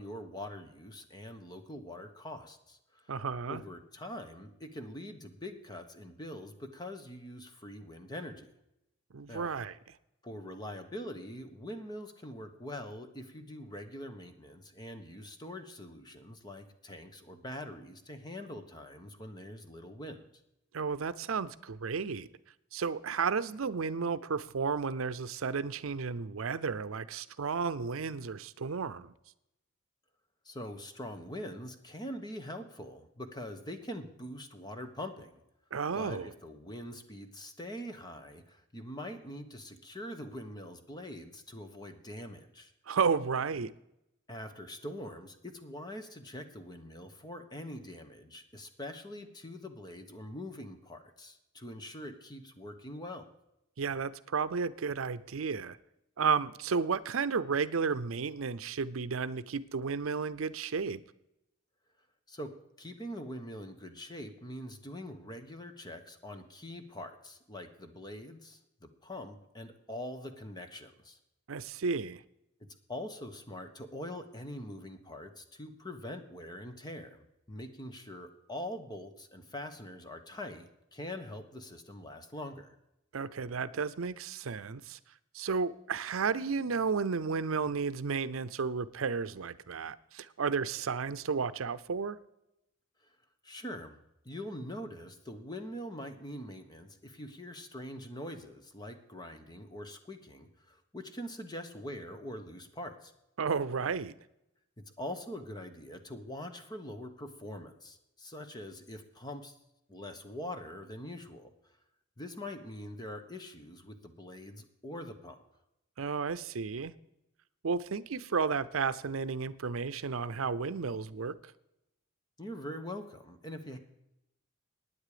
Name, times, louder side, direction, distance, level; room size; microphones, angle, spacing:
voice 1, 0.0-3.1 3.5-8.5 9.3-9.5 10.2-20.3 30.4-35.4 35.9-42.7 44.3-53.3 62.3-62.5 62.8-71.2 72.6-82.7 93.4-94.0 94.2-103.1 104.8-109.6 109.9-111.7 112.2-115.4 122.4-123.8, left 1 dB, 20° left, 1.2 m, -43 dB
voice 2, 3.1-3.6 9.1-9.8 20.7-22.3 22.7-29.1 35.7-36.3 42.9-43.7 53.8-55.8 56.2-61.0 71.5-72.2 83.1-85.0 85.3-92.2 103.4-104.1 116.0-116.9 117.6-121.5, right 5 dB, 85° right, 0.6 m, -33 dB
16.0 x 9.8 x 5.0 m
head